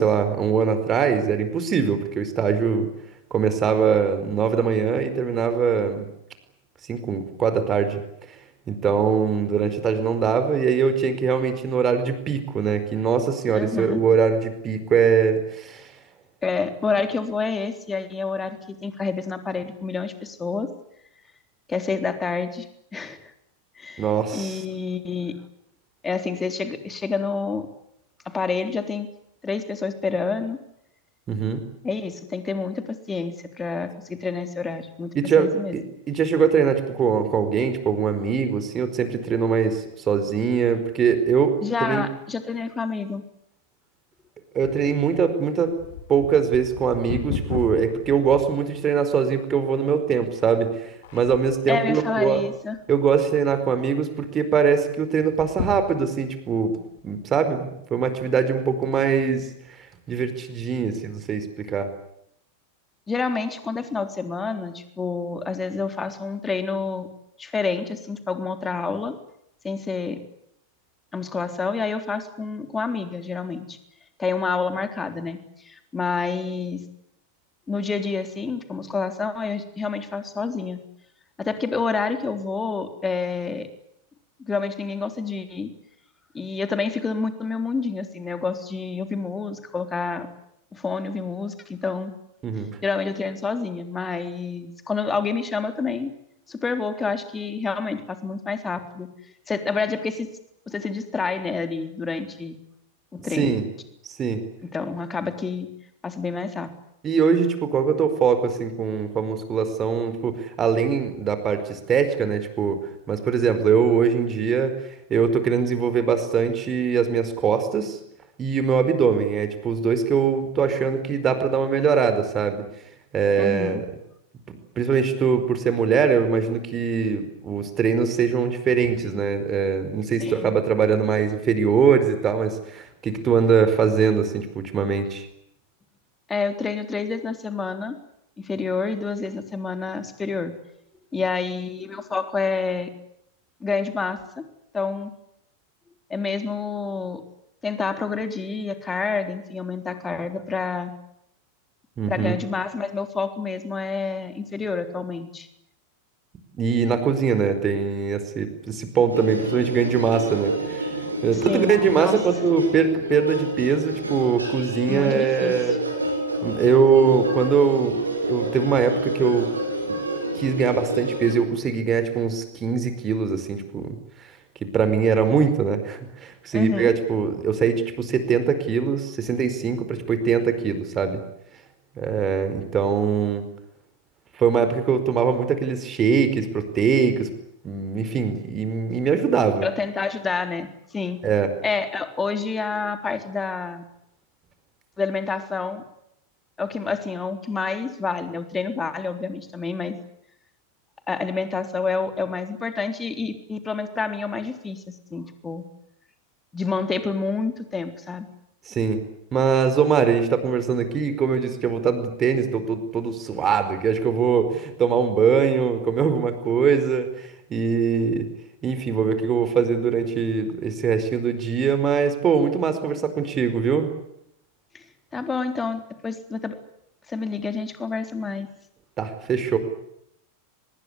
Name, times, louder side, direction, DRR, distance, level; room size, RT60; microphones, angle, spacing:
voice 1, 0.0-2.9 3.3-6.1 6.9-8.0 8.7-15.9 24.0-24.6 31.3-31.6 35.1-35.8 36.1-42.0 44.5-45.7 46.1-52.4 52.9-56.7 57.0-59.5 60.1-61.9 92.4-92.8 103.4-103.6 104.0-104.4 107.0-112.8 113.1-114.7 115.1-118.0 118.4-122.6 123.1-123.8 124.8-135.3 152.0-152.3 156.5-160.9 161.2-165.8 166.4-168.0 168.3-169.5 169.9-170.0 170.3-174.0 174.6-181.2 181.9-183.5 184.3-187.3 187.6-189.7 191.2-191.5 208.7-209.0 209.3-218.3 218.6-223.9 229.0-229.6, right 6 dB, 25° right, 10 dB, 4.8 m, -22 dB
voice 2, 13.5-14.0 16.4-20.7 21.7-22.7 22.9-23.2 23.8-24.1 24.3-25.4 26.0-27.7 28.3-29.1 29.4-30.6 31.8-35.8 41.6-43.2 51.7-52.8 63.1-67.1 67.4-69.2 69.6-70.2 71.1-73.8 74.2-76.8 77.7-80.8 81.4-83.7 84.4-85.7 86.3-90.3 90.7-92.1 92.8-96.1 96.5-100.3 100.7-102.6 103.1-103.6 104.7-105.7 106.0-106.7 123.4-123.8 130.2-130.5 136.3-138.0 138.4-140.5 141.1-142.9 143.6-144.4 144.7-145.1 146.1-147.2 147.6-150.9 152.1-155.5 161.3-162.2 164.9-165.8 176.5-176.9 189.6-191.2 191.6-193.8 195.0-195.8 196.6-200.0 201.1-205.6 206.5-208.3 224.7-224.8 225.1-226.6 227.1-228.5, left 4 dB, 15° left, 7 dB, 3.6 m, -28 dB
sound 1, 44.6-49.1 49.7-49.8 50.4-50.7 51.0-51.7 52.2-52.9 53.3-53.4 53.6-53.7 55.2-56.4 57.0-57.1, left 8 dB, 55° left, 3.6 m, -34 dB
sound 2, 159.1-171.4, right 1 dB, 80° right, 6.0 m, -28 dB
25.0 x 21.0 x 9.9 m, 0.77 s
figure-of-eight pair, 90°, 0 cm